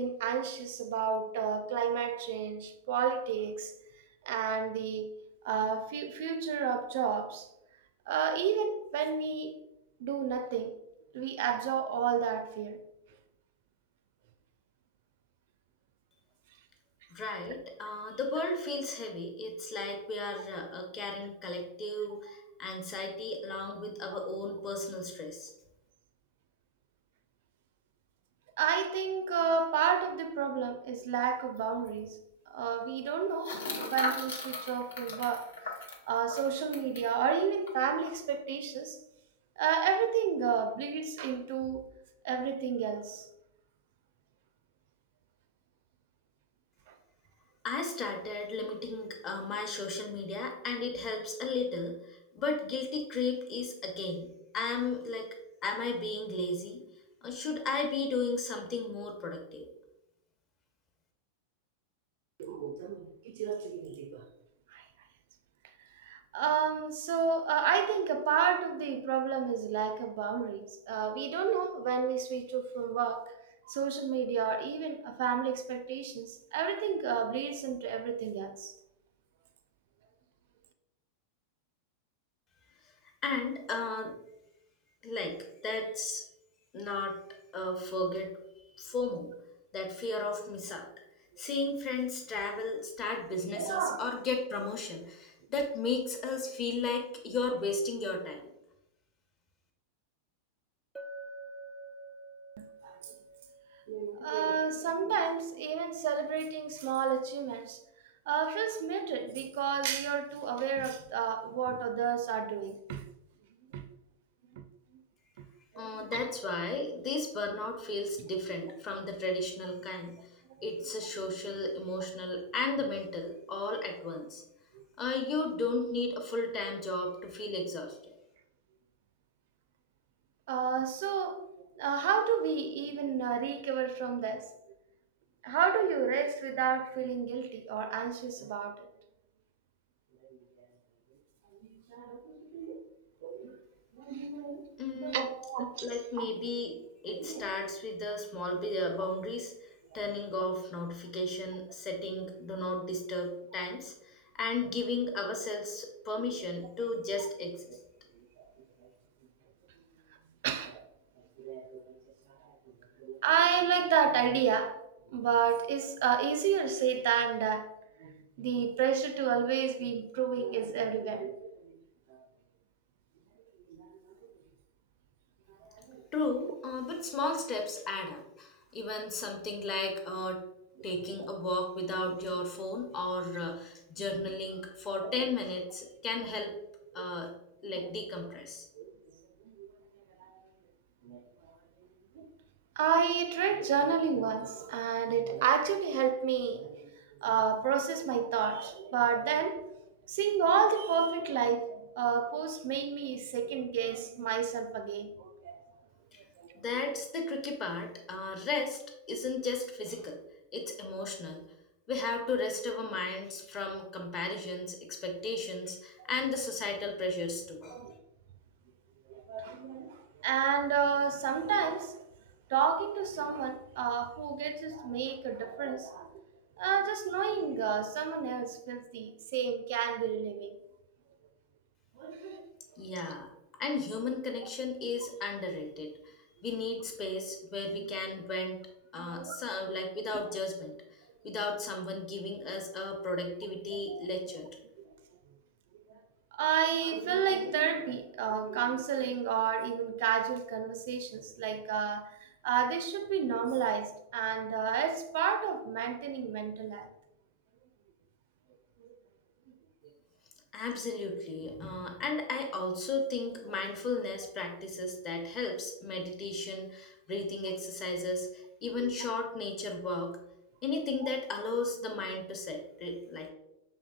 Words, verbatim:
anxious about uh, climate change, politics, and the uh, fu- future of jobs. Uh, even when we do nothing, we absorb all that fear. Right. Uh, the world feels heavy. It's like we are uh, uh, carrying collective anxiety along with our own personal stress. I think uh, part of the problem is lack of boundaries. Uh, we don't know when to switch off from work, uh, social media, or even family expectations. Uh, everything uh, bleeds into everything else. I started limiting uh, my social media and it helps a little, but guilty creep is again. I'm like, am I being lazy? Or should I be doing something more productive? Um, so uh, I think a part of the problem is lack of boundaries. Uh, we don't know when we switch off from work, social media, or even uh, family expectations. Everything uh, bleeds into everything else. And uh, like, that's not uh, forget FOMO, that fear of miss out. Seeing friends travel, start businesses, or get promotion, that makes us feel like you're wasting your time. Uh, sometimes even celebrating small achievements uh, feels muted because we are too aware of uh, what others are doing. Uh, that's why this burnout feels different from the traditional kind. It's a social, emotional, and the mental all at once. Uh, you don't need a full time job to feel exhausted. Uh, so, uh, how do we even uh, recover from this? How do you rest without feeling guilty or anxious about it? Mm, like maybe it starts with the small bi- uh, boundaries, turning off notification, setting do not disturb times, and giving ourselves permission to just exist. I like that idea, but it's uh, easier said than done. The pressure to always be improving is everywhere. True, uh, but small steps add up. Even something like uh, taking a walk without your phone or uh, journaling for ten minutes can help uh, like decompress. I tried journaling once and it actually helped me uh, process my thoughts. But then, seeing all the perfect life uh, posts made me second guess myself again. That's the tricky part. Uh, rest isn't just physical, it's emotional. We have to rest our minds from comparisons, expectations, and the societal pressures too. And uh, sometimes talking to someone uh, who gets us make a difference, uh, just knowing uh, someone else feels the same can be relieving. Yeah, and human connection is underrated. We need space where we can vent, uh, some, like without judgment, without someone giving us a productivity lecture. I feel like therapy, uh, counseling, or even casual conversations like uh, uh, this should be normalized and uh, it's part of maintaining mental health. Absolutely. Uh, and I also think mindfulness practices that helps meditation, breathing exercises, even short nature walk, anything that allows the mind to set, like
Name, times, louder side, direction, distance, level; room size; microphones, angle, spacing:
voice 1, 0.0-3.7 4.3-5.1 5.4-7.5 8.1-9.6 10.0-10.8 11.1-12.8 28.6-32.2 32.5-35.8 36.1-39.0 39.6-41.8 42.2-43.3 46.9-47.0 62.4-64.3 64.7-64.9 66.0-73.4 73.7-78.7 93.6-94.0 102.6-103.2 103.9-107.8 108.3-113.0 113.7-113.8 114.5-114.6 115.7-116.2 118.6-118.7 124.7-124.8 130.5-131.5 131.7-134.5 135.4-138.9 140.2-140.4 141.7-142.8 143.2-143.6 143.9-144.6 145.0-145.9 146.2-146.3 147.1-147.4 149.9-150.0 156.2-156.3 158.2-158.5 158.8-158.9 160.4-160.9 161.4-161.9 162.4-162.5 163.0-164.8 165.1-167.7 168.0-171.7 172.1-172.3 173.7-173.9 175.7-176.1 180.8-181.3 185.0-185.2 186.2-186.4 187.0-187.1 187.7-187.9 188.8-188.9 189.4-189.7 190.2-190.3 191.0-191.2 192.1-192.3 192.8-199.7 200.1-205.6 206.4-206.5 217.7-217.9 219.1-222.0 222.5-226.1 226.6-230.6 231.9-232.4 233.0-233.1 237.7-237.9 239.0-239.4 243.7-244.1 244.8-244.9 246.3-256.9 268.8-268.9, right 8 dB, 55° right, 0.4 m, -31 dB
voice 2, 17.1-25.5 47.6-54.3 54.5-55.3 55.6-56.8 57.2-59.7 83.2-84.1 85.0-85.4 85.6-86.2 86.7-87.2 87.5-88.3 88.7-89.3 89.7-90.9 91.4-98.5 115.8-120.3 120.6-124.4 125.0-128.0 144.8-145.3 145.8-146.8 147.0-149.5 149.9-157.7 176.1-180.4 180.8-186.5 186.9-187.3 187.6-188.7 206.1-206.2 206.5-208.8 209.1-210.2 210.5-211.4 211.9-217.8 232.8-233.3 233.5-236.1 236.4-238.6 238.9-240.8 241.2-244.5 260.5-270.2 270.6-273.3, left 2 dB, 30° left, 0.9 m, -35 dB
sound 1, 31.6-31.7 31.8-32.0 33.4-37.1 37.7-37.8 38.1-38.3, left 2 dB, 70° left, 0.7 m, -37 dB
Chink clink, 101.0-105.0, right 2 dB, 5° right, 0.5 m, -48 dB
6.2 x 3.6 x 2.3 m
figure-of-eight pair, 90°, 0 cm